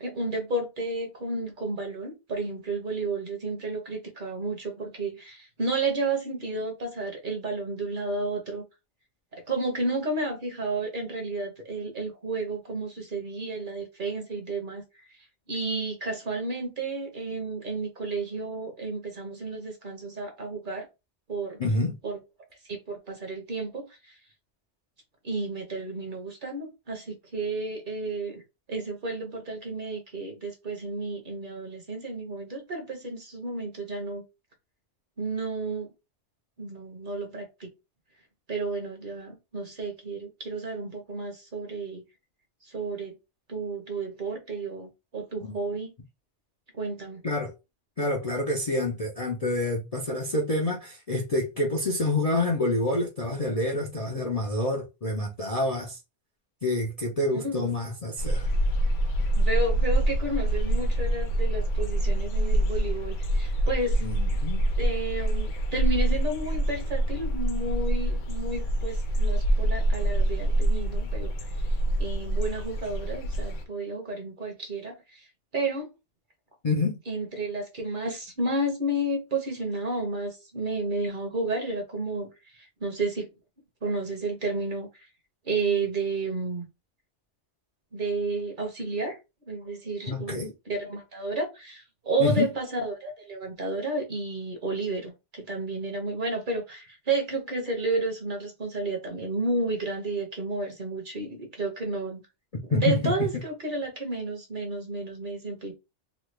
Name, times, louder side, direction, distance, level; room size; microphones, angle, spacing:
voice 1, 0.0-8.6 9.3-14.8 15.5-20.9 21.3-21.6 22.0-22.2 22.7-24.1 25.2-28.4 28.7-34.2 35.2-35.9 36.6-37.7 38.5-42.0 42.6-43.2 43.5-45.9 46.7-47.2 57.3-57.7 59.4-64.0 64.8-71.3 72.0-75.3 75.5-75.9 77.1-83.3 83.8-85.1 85.4-86.7 87.9-89.2 89.4-102.2 102.7-105.7, right 2 dB, 45° right, 1.0 m, -31 dB
voice 2, 21.6-22.0 45.4-45.6 47.2-47.5 48.0-56.0 56.6-58.5 64.0-64.6 76.6-77.0 90.1-90.5 92.2-92.5 102.7-103.1, left 2 dB, 45° left, 0.5 m, -27 dB
sound 1, 58.2-73.6, right 1 dB, 90° left, 1.0 m, -26 dB
3.1 x 2.2 x 3.2 m
omnidirectional pair, 1.2 m